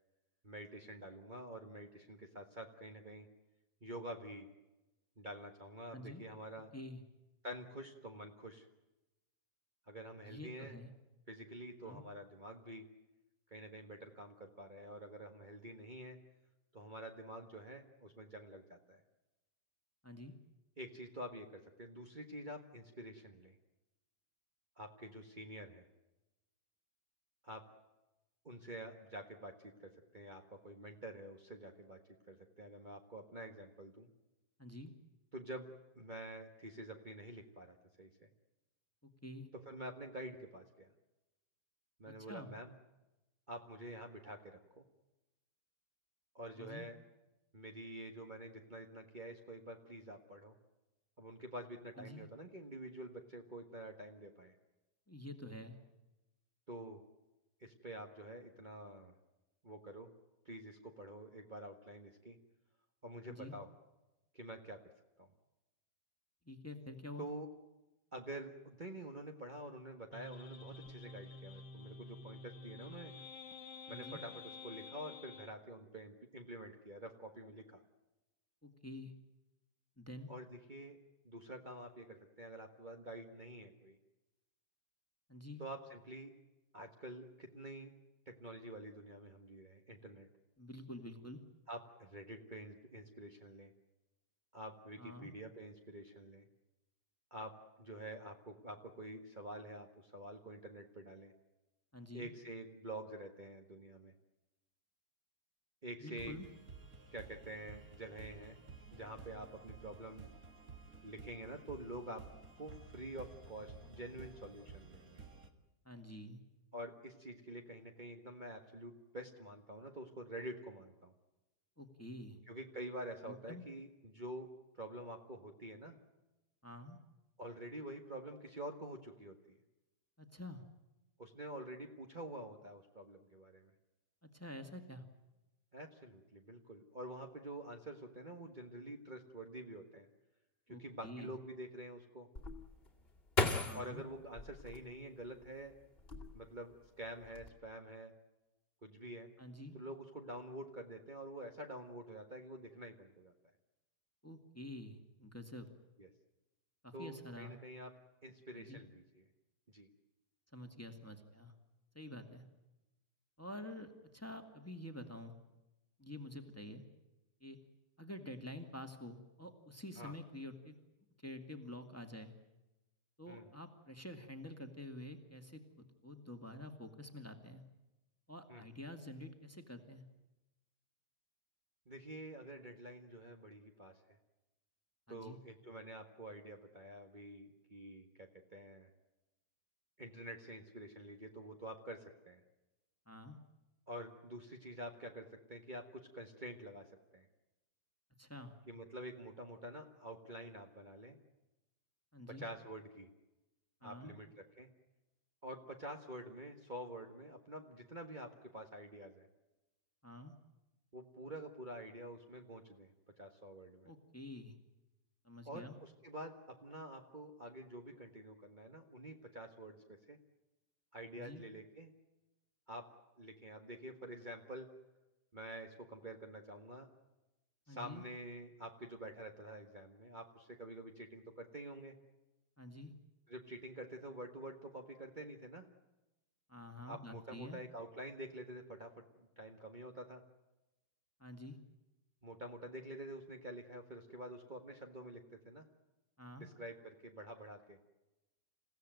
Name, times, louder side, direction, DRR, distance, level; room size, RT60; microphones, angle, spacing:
voice 1, 0.4-3.3 3.8-4.5 5.2-6.7 7.4-8.7 9.9-10.8 11.3-12.8 13.5-16.2 16.7-19.0 20.8-23.6 24.8-25.9 27.4-27.6 28.4-32.0 32.3-34.1 35.3-38.3 39.6-40.9 42.0-42.8 43.5-44.8 46.3-47.0 47.5-50.5 51.2-54.5 56.7-57.0 57.6-59.1 59.6-60.1 60.4-62.4 63.0-63.7 64.3-64.8 65.2-65.3 67.2-67.5 68.1-73.1 73.9-77.8 80.3-81.0 81.2-84.0 85.6-86.3 86.7-87.9 88.2-90.3 91.7-93.7 94.5-96.5 97.3-101.3 102.1-104.1 105.8-106.3 107.1-108.6 108.9-110.3 111.0-112.3 112.6-115.2 116.7-121.1 122.5-124.5 124.8-126.0 127.4-129.6 131.2-133.7 135.7-140.1 140.7-142.3 143.7-145.7 146.3-148.1 148.8-149.3 149.7-153.3 156.0-156.1 156.9-157.9 158.2-159.2 159.7-159.9 170.0-170.1 173.3-173.5 178.5-178.6 181.9-184.2 185.1-188.9 190.0-192.4 193.9-197.3 198.7-201.2 202.3-203.1 203.8-204.3 204.6-204.7 205.4-209.3 210.9-212.9 213.2-213.9 215.4-220.2 220.9-221.9 222.7-222.9 223.2-224.7 225.3-226.9 227.7-231.9 233.3-235.7 236.9-240.2 242.2-245.7 246.4-247.8, right 1 dB, 30° right, 2 dB, 1.7 m, -48 dB
voice 2, 5.9-6.2 6.7-7.0 10.2-10.9 11.8-12.0 20.0-20.3 34.6-34.9 39.2-39.5 42.1-42.5 46.6-46.9 52.0-52.3 55.1-55.8 63.3-63.6 66.5-67.3 73.9-74.2 78.6-79.1 80.0-80.3 85.3-85.6 90.6-91.4 95.0-95.3 101.9-102.3 106.0-106.5 115.8-116.4 121.8-122.4 123.2-123.6 126.6-127.0 130.2-130.6 134.2-135.0 140.7-141.3 143.7-144.0 149.4-149.8 154.2-155.7 156.8-157.6 158.5-158.8 160.5-161.5 161.9-162.4 163.4-165.3 166.0-166.8 167.4-167.6 168.0-170.8 171.2-172.3 173.2-177.6 178.3-180.0 185.1-185.4 193.1-193.4 198.2-198.5 202.1-202.5 203.8-204.1 210.0-210.3 213.8-214.5 215.2-215.8 221.1-221.4 227.7-228.0 232.6-232.9 236.5-237.6 241.2-241.6 246.2-246.5, left 1 dB, 10° left, 5 dB, 2.1 m, -49 dB
sound 1, 70.1-75.5, left 4 dB, 85° left, 2.1 m, -51 dB
sound 2, 106.2-115.5, right 4 dB, 55° right, 2.4 m, -54 dB
Table Slam (Open Fist), 142.3-145.4 146.0-146.7 147.0-147.5, left 2 dB, 35° left, 2.5 m, -38 dB
28.0 x 16.5 x 9.2 m, 0.99 s
omnidirectional pair, 1.8 m